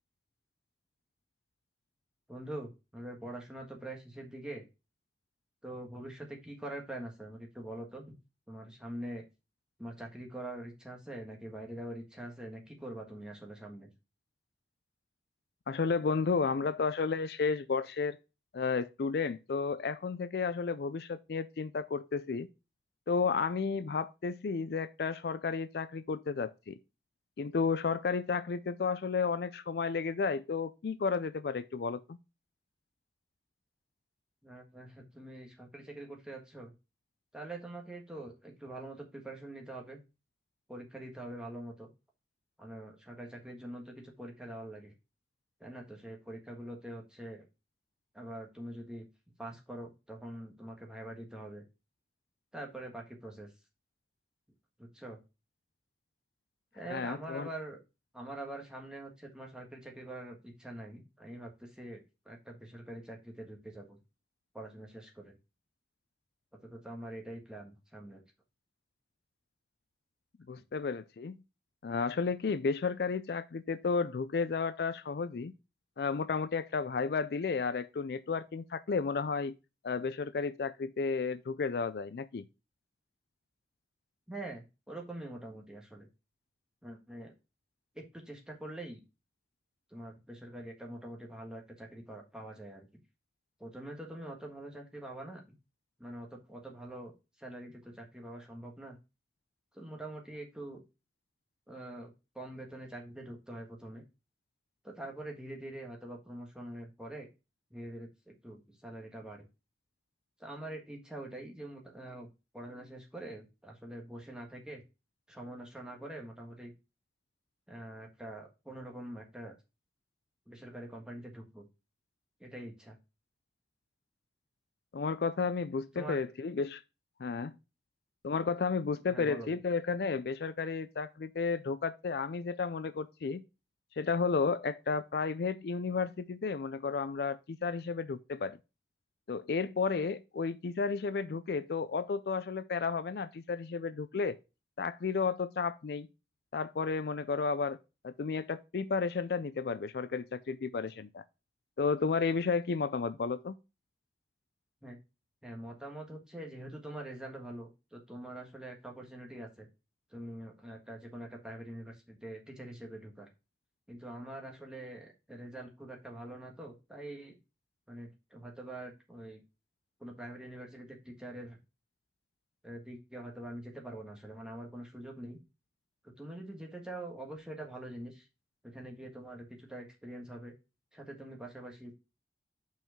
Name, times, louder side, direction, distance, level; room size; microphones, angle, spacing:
voice 1, 2.3-4.6 5.6-8.1 8.5-9.2 9.8-13.9 34.4-36.7 37.3-40.0 40.7-41.9 42.6-44.9 45.6-47.5 48.1-49.0 49.4-51.6 52.5-53.5 54.8-55.2 56.7-57.8 58.1-64.0 64.5-65.4 66.6-68.2 70.6-70.7 84.3-86.1 86.8-87.3 87.9-89.0 89.9-92.9 93.6-95.4 96.0-97.1 97.4-99.0 99.7-100.8 101.7-104.0 104.8-107.3 107.7-109.4 110.4-112.3 112.5-114.8 115.3-116.7 117.7-119.5 120.5-121.6 122.4-123.0 125.9-126.2 129.0-129.6 154.8-155.0 155.4-159.7 160.1-163.3 163.9-167.4 167.9-169.4 170.0-171.6 172.6-175.4 176.0-178.3 178.6-180.5 180.9-181.9, right 1 dB, 5° right, 1.4 m, -44 dB
voice 2, 15.7-18.2 18.5-22.5 23.1-26.8 27.4-32.2 56.9-57.5 70.5-71.4 71.8-75.5 76.0-79.5 79.8-82.4 124.9-126.8 127.2-127.5 128.2-133.4 134.0-138.6 139.3-144.4 144.8-146.1 146.5-147.8 148.0-151.2 151.8-153.6, left 5 dB, 60° left, 0.4 m, -32 dB
5.6 x 4.6 x 6.0 m
head